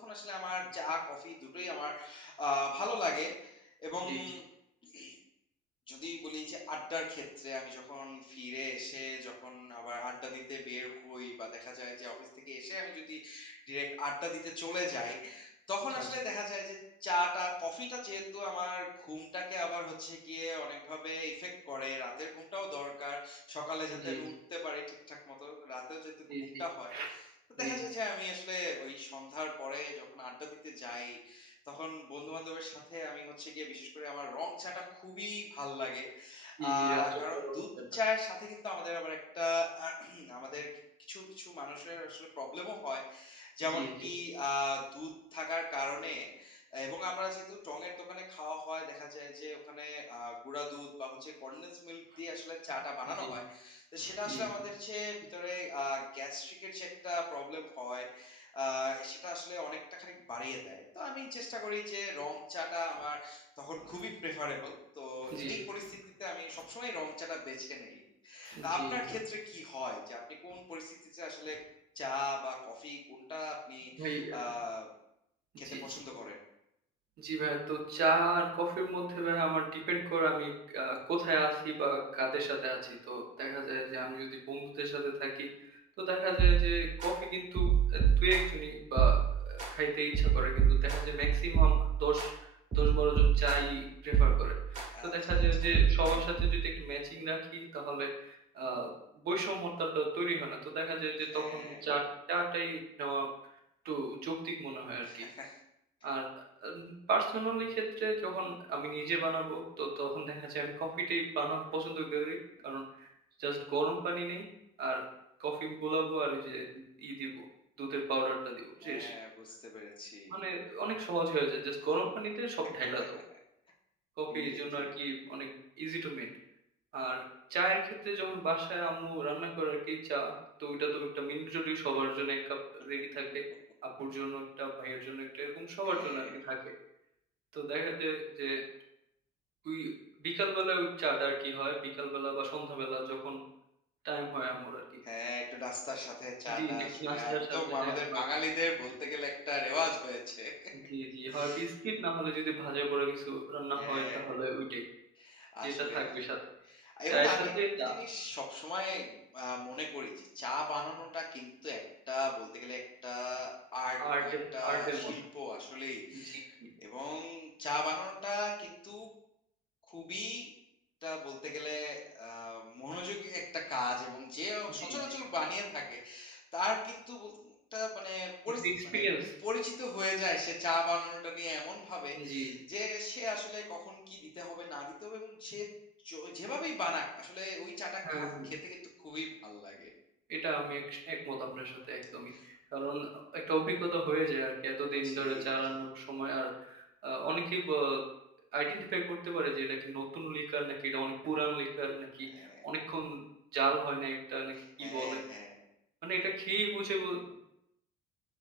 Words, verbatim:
তখন আসলে আমার চা, কফি দুটোই আমার আ ভালো লাগে এবং জি, জি। যদি বলি যে আড্ডার ক্ষেত্রে আমি যখন ফিরে এসে যখন আবার আড্ডা দিতে বের হই বা দেখা যায় যে অফিস থেকে এসে আমি যদি ডিরেক্ট আড্ডা দিতে চলে যাই, তখন আসলে আচ্ছা। দেখা যায় যে চাটা, কফিটা যেহেতু আমার ঘুমটাকে আবার হচ্ছে গিয়ে অনেকভাবে ইফেক্ট করে। রাতের ঘুমটাও দরকার। সকালে যাতে জি, আমি জি। উঠতে পারি ঠিকঠাক মতো, রাতেও যাতে জি, জি। ঘুমটা হয়। তো জি, দেখা জি। যায় যে আমি আসলে ওই সন্ধ্যার পরে যখন আড্ডা দিতে যাই, তখন বন্ধু-বান্ধবের সাথে আমি হচ্ছে গিয়ে বিশেষ করে আমার রং চাটা খুবই ভাল লাগে। জি, আ জি। রাতের কারণ বেলা রং দুধ চাটা। চায়ের সাথে কিন্তু আমাদের আবার একটা আ আমাদের কি কিছু, কিছু মানুষের আসলে প্রবলেমও হয়। জি, জি। যেমনটি আ দুধ থাকার কারণে এবং আমরা যেহেতু টঙের দোকানে খাওয়া হয়, দেখা যায় যে ওখানে আ গুঁড়া দুধ বা হচ্ছে কনডেন্স মিল্ক দিয়ে আসলে চাটা বানানো জি, হয়। জি। তো সেটা জি, আসলে জি। আমাদের যে ভিতরে আ গ্যাস্ট্রিক এর যে একটা প্রবলেম হয়, আ সেটা আসলে অনেকটা খানিক বাড়িয়ে দেয়। তো আমি চেষ্টা করি যে রং চাটা আমার তখন খুবই প্রেফারেবল। তো জি, এই জি। পরিস্থিতিতে আমি সবসময় রং চাটা বেছে নেই। তো জি, আপনার জি। ক্ষেত্রে কি হয় যে আপনি কোন পরিস্থিতিতে আসলে চা বা কফি কোনটা আপনি ভাই আ আ খেতে জি, জি। পছন্দ করেন? জি ভাইয়া, তো চা আর কফির মধ্যে ভাইয়া আমার ডিপেন্ড করে আমি আ কোথায় আছি বা কাদের সাথে আছি। তো দেখা যায় যে আমি যদি বন্ধুদের সাথে থাকি, তো দেখা যায় যে কফি কিন্তু আ দুই এক জনই বা আ খাইতে ইচ্ছা করে। কিন্তু দেখা যায় মেক্সিমাম দশ দশ বারো জন চাই প্রেফার করে। তো দেখা আচ্ছা, যায় আচ্ছা। যে সবার সাথে যদি একটু ম্যাচিং রাখি তাহলে আ বৈষম্যতাটা তৈরি হয় না। তো দেখা যায় যে তখন হ্যাঁ। চা চাটাই নেওয়া একটু যৌক্তিক মনে হয় আরকি। আর আম পার্সোনালি ক্ষেত্রে যখন আমি নিজে বানাবো তো তখন দেখা যায় আমি কফিটাই বানানো পছন্দ করি। কারণ জাস্ট গরম পানি নেই আর কফি গোলাবো আর ওই যে ই দিব, দুধের পাউডারটা দিব। শেষ। হ্যাঁ, বুঝতে পেরেছি। মানে অনেক সহজ হয়ে যায়। জাস্ট গরম পানিতে সব ঢাইলা দাও। কফি জি, এজন্য জি। আরকি অনেক ইজি টু মেক। আর চায়ের ক্ষেত্রে যখন বাসায় আম্মু রান্না করে আরকি চা, তো ওইটা তো একটা ম্যান্ডেটরি সবার জন্য এক কাপ রেডি থাকে। আব্বুর জন্য একটা, ভাইয়ের জন্য একটা এরকম সবার জন্য হ্যাঁ, আরকি থাকে। তো দেখা যায় যে ওই বিকাল বেলায় ওই চাটা আরকি হয়। বিকালবেলা বা সন্ধ্যাবেলা যখন টাইম হয় আম্মুর আরকি। হ্যাঁ, একটু নাস্তার সাথে জি, চাটা জি, একটু আসলে নাস্তার একদম সাথে হ্যাঁ, আমাদের হয়। বাঙালিদের বলতে গেলে একটা রেওয়াজ হয়েছে। জি, জি। হয় বিস্কিট না হলে যদি ভাজা পোড়া কিছু রান্না হয় হ্যাঁ, তাহলে ওইটাই। যেটা আসলেই, থাকবে সাথে। আসলেই। এবং চায়ের আমি সাথে একটা চা। জিনিস সবসময় আ মনে করি যে চা বানানোটা কিন্তু একটা বলতে গেলে একটা আর্ট বা আর্টের একটা আর্টের মতো। শিল্প আসলেই। জি, জি। এবং চা বানানোটা কিন্তু খুবই একটা বলতে গেলে আ মনোযোগী একটা কাজ এবং যে জি, জি। সচরাচর বানিয়ে থাকে তার কিন্তু বল একটা মানে একটা পরিস মানে এক্সপেরিয়েন্স। পরিচিত হয়ে যায় সে চা বানানোটা নিয়ে এমনভাবে জি, যে সে আসলে কখন কি দিতে হবে না দিতে হবে এবং সে য যেভাবেই বানাক আসলে ওই চাটা খা হ্যাঁ, হ্যাঁ। খেতে কিন্তু খুবই ভাল লাগে। এটা আমি এক একমত আপনার সাথে একদমই। কারণ একটা অভিজ্ঞতা হয়ে যায় আরকি এতদিন জি, ধরে চা জি। রান্নার সময় আর আ অনেকেই ব আইডেন্টিফাই করতে পারে যে এটা কি নতুন লিকার নাকি এটা অনেক পুরান লিকার নাকি হ্যাঁ, অনেকক্ষণ জাল হয় না এটা নাকি কি হ্যাঁ, বলে। হ্যাঁ। মানে এটা খেয়েই বুঝে ব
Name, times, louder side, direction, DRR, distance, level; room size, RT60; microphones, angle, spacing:
voice 1, 0.0-4.4 4.8-5.2 5.9-27.2 27.5-40.7 41.1-71.6 72.0-74.9 75.6-76.4 94.9-95.7 101.3-101.8 105.0-105.6 118.8-120.4 124.3-124.9 135.8-136.3 145.0-150.7 151.3-151.7 153.8-154.3 155.2-156.1 156.8-157.5 157.9-161.8 162.1-169.1 169.9-170.5 171.0-178.7 178.9-179.0 179.4-185.7 186.0-189.9 192.3-192.5 195.0-195.5 202.3-202.6 204.5-205.6, left 2 dB, 30° left, 0 dB, 0.9 m, -39 dB
voice 2, 23.9-24.2 26.3-26.6 26.9-27.1 27.6-27.7 36.6-37.0 37.3-37.8 43.7-44.1 52.1-52.2 53.2-53.3 54.3-54.5 65.2-65.6 68.4-69.0 74.0-74.4 75.6-76.0 77.2-102.0 102.3-103.3 103.8-105.3 106.0-112.4 112.6-113.1 113.4-114.4 114.8-115.0 115.4-116.6 117.0-117.5 117.8-119.1 120.3-123.2 124.2-125.5 125.8-126.3 126.9-127.2 127.5-130.3 130.6-132.4 132.7-133.4 133.8-136.7 137.5-138.6 139.6-139.9 140.2-143.4 144.0-144.8 146.5-148.2 150.9-154.8 155.6-156.4 157.1-157.9 164.0-165.1 166.2-166.7 174.8-175.1 178.6-179.4 182.2-182.6 188.0-188.4 190.3-198.0 198.5-203.2 203.5-205.2 206.0-207.3, right 3 dB, 65° right, 1 dB, 1.0 m, -35 dB
sound 1, 86.4-87.1 87.6-88.6 89.0-89.7 90.1-92.3 92.7-93.8 94.1-94.9 95.3-96.7, right 9 dB, 50° right, 1.3 m, -27 dB
5.8 x 3.1 x 2.5 m, 0.79 s
cardioid pair, 110°, 17 cm